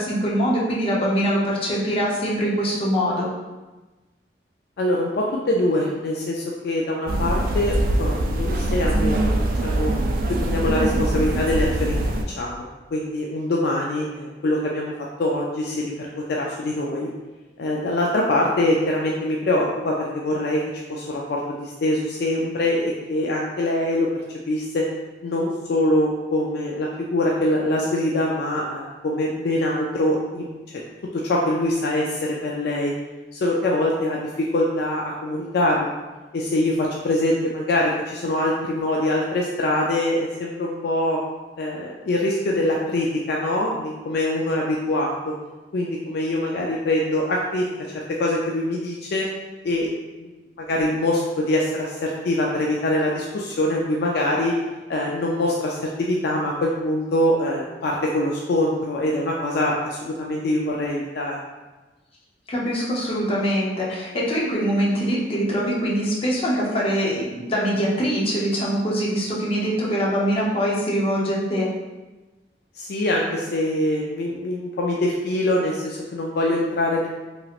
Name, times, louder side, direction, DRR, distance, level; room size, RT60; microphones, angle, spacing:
voice 1, 0.0-3.3 62.5-71.7, equal, 30° left, -5 dB, 0.7 m, -23 dB
voice 2, 4.8-10.0 10.3-12.0 12.3-14.9 15.2-17.1 17.6-20.6 20.9-24.9 25.2-30.4 31.1-32.9 33.3-35.9 36.3-41.2 41.6-45.3 45.7-47.7 47.9-49.3 49.6-49.9 50.2-50.3 50.6-54.6 54.9-61.4 72.8-77.1, left 1 dB, 60° left, -2 dB, 0.3 m, -24 dB
sound 1, 7.1-12.2, right 1 dB, 55° right, 0.3 m, -23 dB
2.9 x 2.9 x 2.4 m, 1.2 s
head